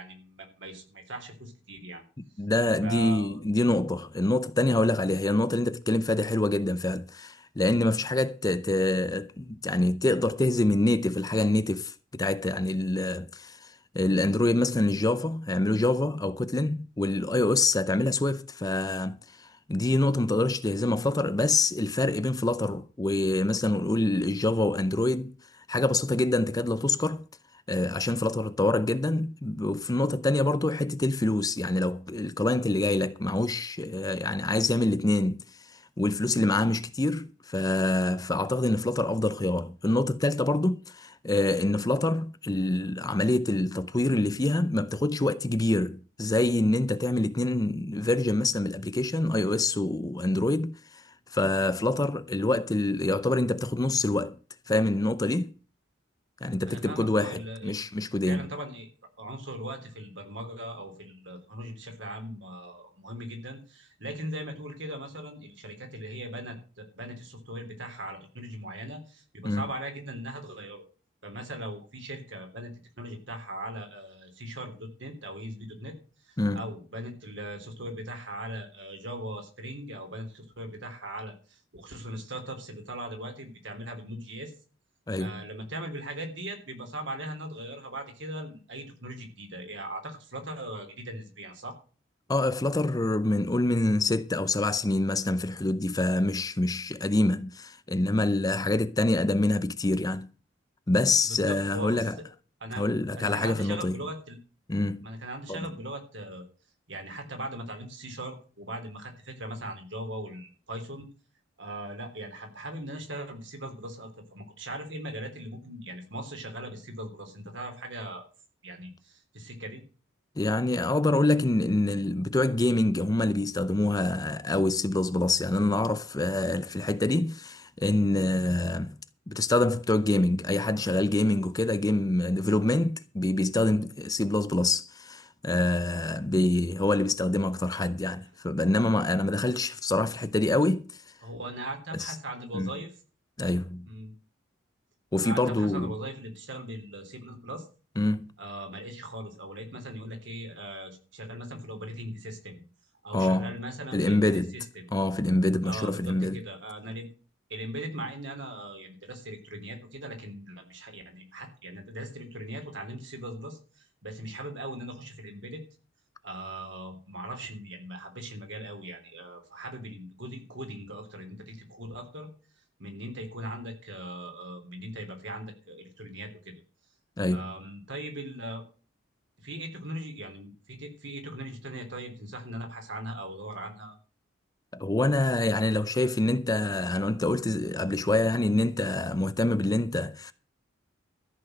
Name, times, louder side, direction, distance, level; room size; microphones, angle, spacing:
voice 1, 0.0-2.0 2.8-3.4 56.7-57.8 58.3-58.9 59.2-70.8 71.2-76.0 76.2-84.5 85.2-91.8 101.2-102.1 102.6-102.8 103.1-104.4 105.0-106.5 106.9-111.1 111.6-118.2 118.6-119.8 141.2-142.9 143.9-144.1 145.2-147.6 148.4-152.6 153.0-154.9 155.6-157.1 157.5-165.6 166.2-172.3 172.8-176.6 177.3-178.6 179.4-183.9, right 1 dB, 65° right, 3.3 m, -39 dB
voice 2, 2.4-27.2 27.7-51.0 51.3-54.4 54.7-55.5 56.4-58.4 69.4-69.7 76.4-76.6 85.1-85.4 92.3-100.3 100.9-102.1 102.8-104.0 104.7-105.1 105.5-105.7 120.4-129.0 129.3-141.0 142.0-142.1 142.5-142.7 143.4-143.9 145.1-145.9 148.0-148.3 153.1-153.5 153.9-154.5 154.9-156.4 177.2-177.5 184.7-190.3, left 2 dB, 20° left, 0.5 m, -26 dB
14.0 x 6.1 x 7.8 m
head